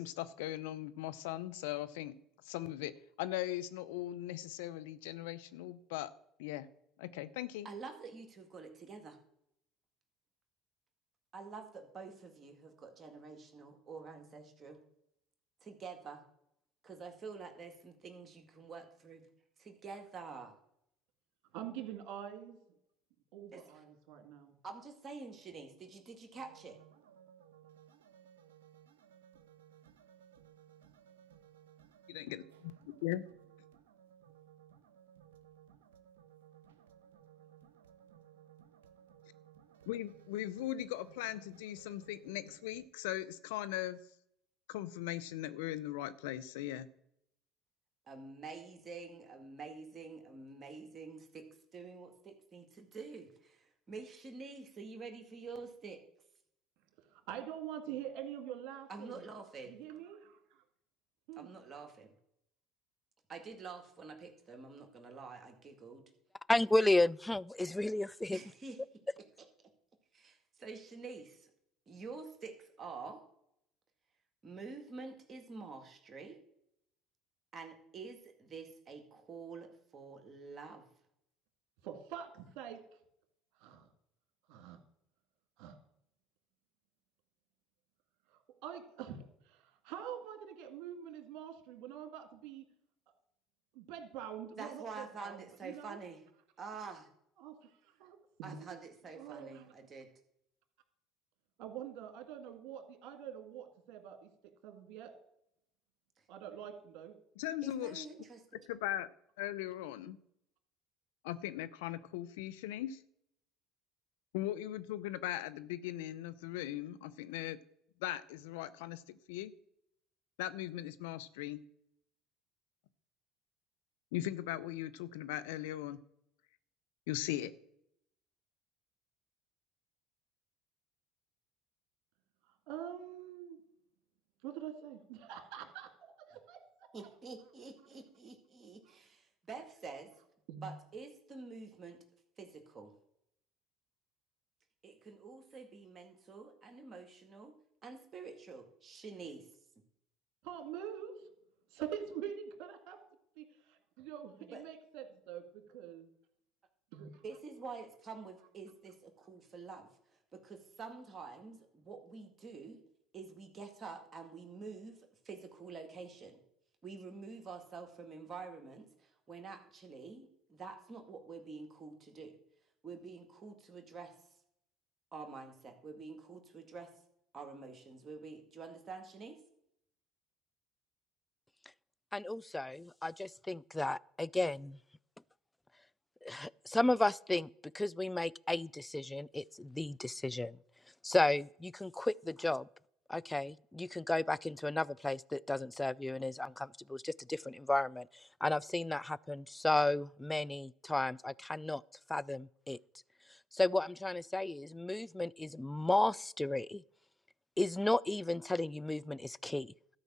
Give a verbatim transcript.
stuff going on with my son, so I think some of it, I know it's not all necessarily generational, but yeah. Okay, thank you. I love that you two have got it together. I love that both of you have got generational or ancestral together, because I feel like there's some things you can work through together. I'm giving eyes, all the it's, eyes right now. I'm just saying, Shanice, did you, did you catch it? You don't get it. Yeah. We've we've already got a plan to do something next week, so it's kind of confirmation that we're in the right place. So yeah. Amazing, amazing, amazing. Sticks doing what sticks need to do. Miss Shanice, are you ready for your sticks? I don't want to hear any of your laughing. I'm not laughing. You hear me? I'm not laughing. I did laugh when I picked them, I'm not going to lie. I giggled. Angwillian is really a thing. So, Shanice, your sticks are movement is mastery, and is this a call for love? For fuck's sake. I... How am I going to get movement is mastery when I'm about to be bedbound? That's why I found it so you know? funny. Ah, oh, I found it so oh. funny. I did. I wonder. I don't know what the. I don't know what to say about these sticks as of yet. I don't like them though. In terms it's of what she spoke about earlier on, I think they're kind of cool for you, Shanice. From what you were talking about at the beginning of the room, I think they're that is the right kind of stick for you. That movement is mastery. You think about what you were talking about earlier on, you'll see it. Um, what did I say? Bev says, but is the movement physical? It can also be mental and emotional and spiritual. Shanice. Can't move, so it's really gonna have to be, you know, but it makes sense though, because this is why it's come with, is this a call for love? Because sometimes what we do is we get up and we move physical location. We remove ourselves from environments when actually that's not what we're being called to do. We're being called to address our mindset. We're being called to address our emotions. We're we, do you understand, Shanice? And also, I just think that, again, some of us think because we make a decision, it's the decision. So you can quit the job, okay? You can go back into another place that doesn't serve you and is uncomfortable. It's just a different environment. And I've seen that happen so many times. I cannot fathom it. So what I'm trying to say is movement is mastery, is not even telling you movement is key.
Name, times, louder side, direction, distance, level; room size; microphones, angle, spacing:
voice 1, 0.0-2.2 2.4-6.1 6.4-6.7 7.0-7.7 32.1-33.3 39.9-44.0 44.7-46.9 107.4-108.1 108.7-109.1 109.4-110.2 111.2-113.0 114.3-117.6 118.0-119.5 120.4-121.6 124.1-126.0 127.1-127.5, left 14 dB, 80° left, 0.6 m, -39 dB
voice 2, 7.6-9.2 11.3-14.8 15.6-16.2 16.8-19.2 19.6-20.5 23.5-23.8 24.6-26.8 48.1-51.4 51.7-56.0 58.9-59.8 61.4-62.1 63.3-66.0 68.3-68.8 70.1-71.5 71.9-73.2 74.4-76.4 77.5-80.9 94.6-96.2 96.6-97.1 98.4-100.1 107.6-108.6 136.9-140.1 140.6-142.0 142.4-142.9 144.8-147.5 147.8-149.5 154.4-154.6 157.2-159.9 160.3-162.8 163.1-166.4 166.8-172.4 172.8-174.1 175.1-176.9 177.3-179.4, right 4 dB, 40° right, 2.0 m, -48 dB
voice 3, 21.5-22.6 23.3-24.5 57.1-59.2 59.7-60.6 61.3-61.5 81.8-82.8 83.6-83.9 84.5-84.8 85.6-85.8 88.3-92.6 93.1-93.2 93.7-96.0 97.4-98.8 99.1-99.7 101.6-105.1 106.3-107.1 132.7-133.6 134.4-136.6 140.5-140.7 150.4-151.3 151.7-153.0 153.4-156.1 156.9-157.2, right 9 dB, 70° right, 1.9 m, -45 dB
sound 1, 26.3-42.9, right 10 dB, 90° right, 0.7 m, -60 dB
voice 4, 66.5-68.4 182.1-184.8 186.2-187.5 187.7-190.6 191.0-192.7 193.1-198.1 198.4-201.8 202.1-202.8 203.5-206.8 207.6-209.7, left 2 dB, 10° left, 0.3 m, -33 dB
13.0 x 5.2 x 7.4 m
hypercardioid pair, 70°, 0 cm